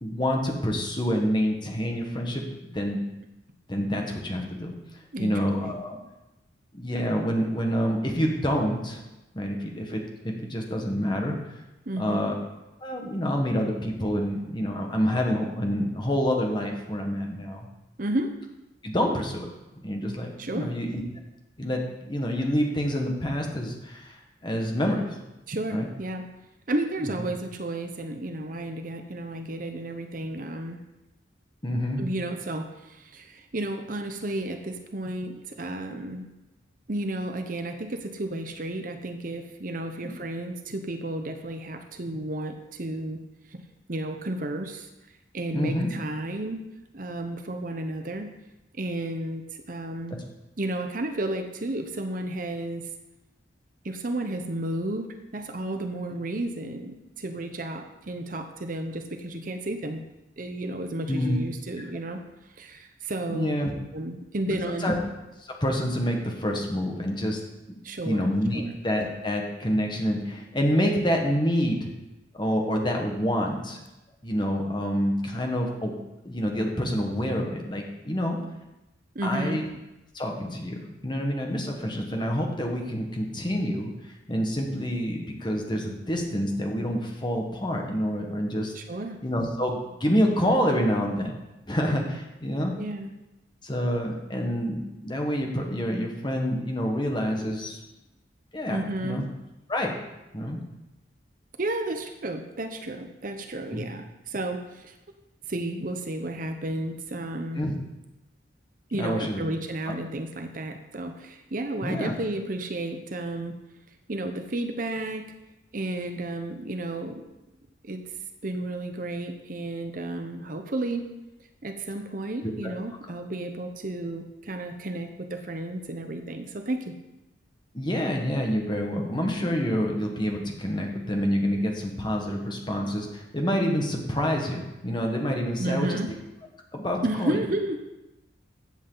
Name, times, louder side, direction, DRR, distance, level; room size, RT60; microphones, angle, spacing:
voice 1, 0.0-3.0 3.7-4.7 5.2-6.0 6.7-9.0 9.3-11.4 12.0-12.4 12.8-17.7 18.8-19.5 19.8-21.0 21.6-24.2 24.4-25.1 25.7-25.9 31.6-32.0 40.0-40.1 45.5-45.9 61.1-61.4 63.3-63.7 64.5-64.6 64.8-64.9 65.4-67.4 68.0-71.9 72.3-73.8 74.2-75.9 76.2-78.4 79.2-79.7 80.1-83.9 84.3-88.7 89.2-91.4 91.7-92.7 93.6-97.8 98.5-99.2 99.7-99.9 100.3-100.6 103.7-103.8 107.6-107.7 109.0-109.4 111.8-112.1 122.4-122.7 127.7-136.0 136.7-137.4, equal, 25° left, 1 dB, 1.5 m, -27 dB
voice 2, 5.1-5.8 11.9-12.3 18.0-18.3 20.4-20.8 25.5-26.2 26.7-30.8 32.0-36.3 36.9-43.2 43.5-43.6 43.9-44.9 45.3-46.6 46.9-48.3 48.7-50.2 50.6-52.9 53.8-60.0 60.4-62.2 62.5-63.6 63.9-64.9 67.8-68.7 79.1-79.6 88.7-89.2 92.8-93.1 98.7-99.3 101.6-105.0 105.5-107.6 108.9-113.5 114.1-115.3 115.7-117.3 117.8-118.0 118.4-121.1 121.6-126.9 135.6-136.1 137.0-137.9, right 1 dB, 45° right, 6 dB, 0.8 m, -32 dB
14.5 x 7.7 x 3.9 m, 0.97 s
head